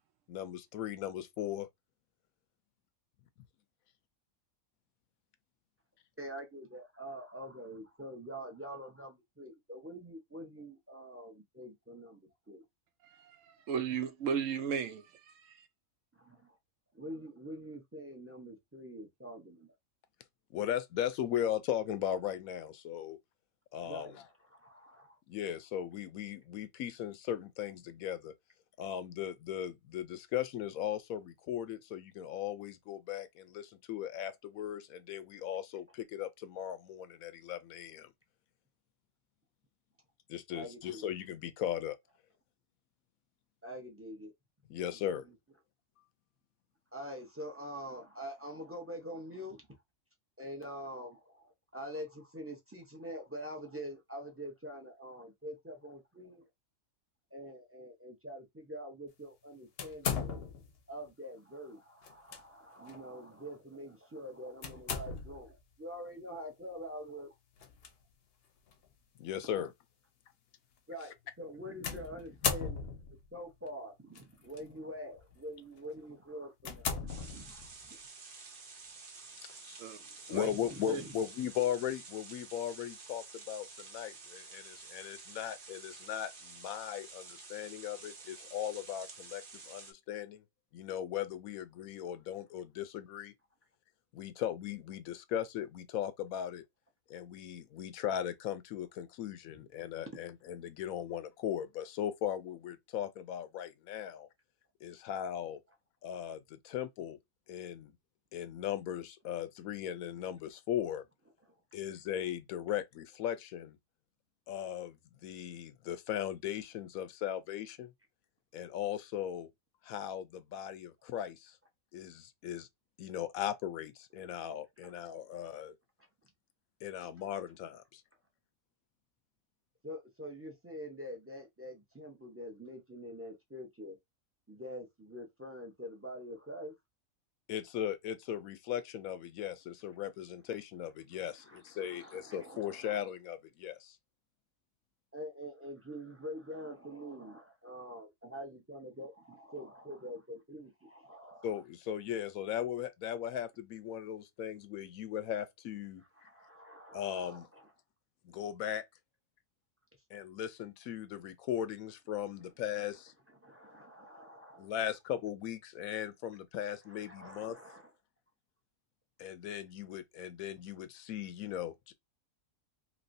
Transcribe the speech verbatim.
Numbers three, Numbers four. Yeah, I get that. Uh, okay, so y'all y'all on number three. So what do you what do you um take for number three? What do you what do you mean? What do you what do you saying number three is talking about? Well, that's that's what we're all talking about right now. So, um, right. yeah. So we we we piecing certain things together. Um, the the the discussion is also recorded, so you can always go back and listen to it afterwards, and then we also pick it up tomorrow morning at eleven a.m. Just to, just so you can be caught up. I can dig it. Yes, sir. All right, so um, I, I'm gonna go back on mute, and um, I'll let you finish teaching that. But I was just I was just trying to um catch up on things. And, and, and try to figure out what your understanding of that verse, you know, just to make sure that I'm in the right room. You already know how Clubhouse works. Yes, sir. Right. So what is your understanding so far? Where you at? Where you, where do you feel from that? Uh, well, what, what, what we've already what we've already talked about tonight, and it's and it's not and it's not my understanding of it. It's all of our collective understanding. You know, whether we agree or don't or disagree, we talk, we we discuss it, we talk about it, and we we try to come to a conclusion and uh, and and to get on one accord. But so far, what we're talking about right now is how uh, the temple in in Numbers uh, three and in Numbers four is a direct reflection of the the foundations of salvation, and also how the body of Christ is is you know operates in our in our uh, in our modern times. So so you're saying that that that temple that's mentioned in that scripture, that's referring to the body of Christ? It's a it's a reflection of it, yes. It's a representation of it, yes. It's a it's a foreshadowing of it, yes. And, and, and can you break down to me um, how you're trying to get to, to that conclusion? So so yeah, so that would that would have to be one of those things where you would have to um, go back and listen to the recordings from the past last couple of weeks and from the past maybe month, and then you would and then you would see, you know,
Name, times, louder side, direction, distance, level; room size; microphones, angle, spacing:
voice 1, 0.3-1.7 20.5-23.2 23.7-24.1 25.3-28.3 28.8-38.1 40.3-42.0 44.7-45.2 69.2-69.7 79.6-79.8 80.3-90.4 90.7-93.3 94.1-96.6 97.1-104.3 104.8-105.6 106.0-107.2 107.5-107.9 108.3-111.0 111.7-113.8 114.5-117.9 118.5-119.5 119.8-121.6 121.9-122.7 123.0-125.8 126.8-128.0 137.5-144.0 151.4-156.0 156.9-157.5 158.2-158.8 160.1-163.1 164.6-167.6 169.2-171.9, left 10 dB, 90° left, 1.0 m, -38 dB
voice 2, 6.2-12.2 12.5-12.6 16.1-16.6 16.9-19.7 23.8-25.2 40.5-41.1 43.6-44.3 45.1-45.3 46.9-49.6 50.4-56.4 57.3-60.5 60.9-67.3 70.9-72.9 73.3-78.0 80.4-81.1 88.4-88.5 104.9-105.0 111.4-111.6 124.8-124.9 129.8-134.0 134.5-136.7 141.1-142.9 145.1-151.5 156.0-157.7 162.4-162.5 163.3-164.7 166.8-167.9, equal, 15° right, 0.6 m, -45 dB
voice 3, 13.0-15.7 79.8-80.0 80.3-80.5 80.9-81.0, right 7 dB, 75° right, 0.9 m, -36 dB
sound 1, 59.8-60.8 62.0-62.4 62.9-63.0 64.6-65.5 67.6-67.9 68.7-68.8 71.8-73.3 74.2-74.6 75.2-75.4 75.9-76.0 76.6-77.8, left 6 dB, 55° left, 0.8 m, -37 dB
sound 2, 77.1-89.9, right 4 dB, 45° right, 0.9 m, -50 dB
3.1 x 2.8 x 2.6 m
omnidirectional pair, 1.4 m